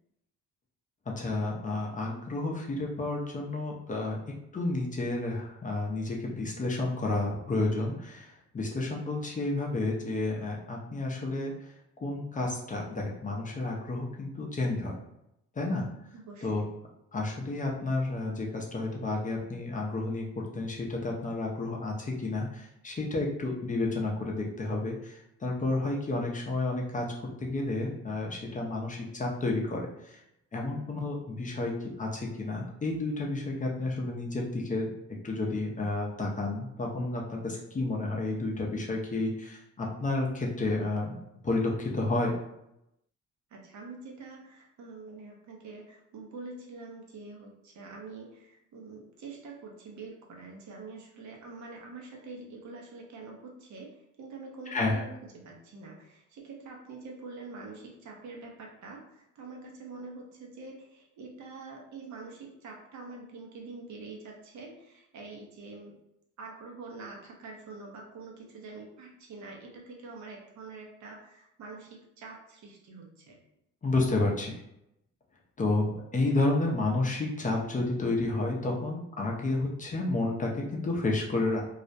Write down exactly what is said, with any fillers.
আচ্ছা, আ আগ্রহ ফিরে পাওয়ার জন্য আ একটু নিজের আ নিজেকে বিশ্লেষণ করা প্রয়োজন। বিশ্লেষণ বলছি এইভাবে যে, অ্যা আপনি আসলে কোন কাজটা দেখেন মানুষের আগ্রহ কিন্তু চেঞ্জ হয়। তাই না? তো অবশ্যই। আসলেই আপনার আ যে কাজটা হয়তোবা আগে আপনি আগ্রহ নিয়ে করতেন সেটাতে আপনার আগ্রহ আছে কিনা সেইটা একটু বিবেচনা করে দেখতে হবে। তারপর হয় কি অনেক সময় অনেক কাজ করতে গেলে আ সেটা মানসিক চাপ তৈরি করে। এমন কোনো বিষয় কি আছে কিনা? তো এই দুই টা বিষয়কে আপনি আসলে নিজের দিকে একটু যদি আ তাকান, তখন আপনার কাছে কি মনে হয় এই দুই টা বিষয় কি এই আপনার ক্ষেত্রে আ পরিলক্ষিত হয়? আচ্ছা, আমি যেটা আ মানে আপনাকে বলেছিলাম যে হচ্ছে আমি উম চেষ্টা করছি বের করার যে আমি আসলে আম মানে আমার সাথে এই এগুলো আসলে কেন হচ্ছে? কিন্তু আমি কোনো হ্যাঁ, হ্যাঁ। উত্তর খুঁজে পাচ্ছি না। সেক্ষেত্রে আপনি যে বললেন মানসিক চাপের ব্যাপারটা, তো আমার কাছে মনে হচ্ছে যে এটা এই মানসিক চাপটা আমার দিনকে দিন বেড়েই যাচ্ছে। এই যে আগ্রহ না থাকার জন্য বা কোনো কিছু যে আমি পারছি না, এটা থেকেও আমার এক ধরনের একটা মানসিক চাপ সৃষ্টি হচ্ছে। বুঝতে পারছি। তো এই ধরনের মানসিক চাপ যদি তৈরি হয় তখন আগে হচ্ছে মনটাকে কিন্তু ফ্রেশ করে রাখা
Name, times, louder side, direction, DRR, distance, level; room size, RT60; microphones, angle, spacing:
voice 1, 1.1-4.2 4.5-11.7 12.0-14.9 15.6-15.9 16.4-16.6 17.1-27.1 27.4-30.2 30.5-34.9 35.2-41.1 41.4-42.3 54.7-55.1 73.8-74.6 75.6-81.6, left 2 dB, 25° left, -1 dB, 0.5 m, -31 dB
voice 2, 16.1-16.7 43.5-66.0 66.4-73.4, right 3 dB, 70° right, -1 dB, 0.7 m, -45 dB
2.4 x 2.0 x 2.6 m, 0.84 s
cardioid pair, 90°, 30 cm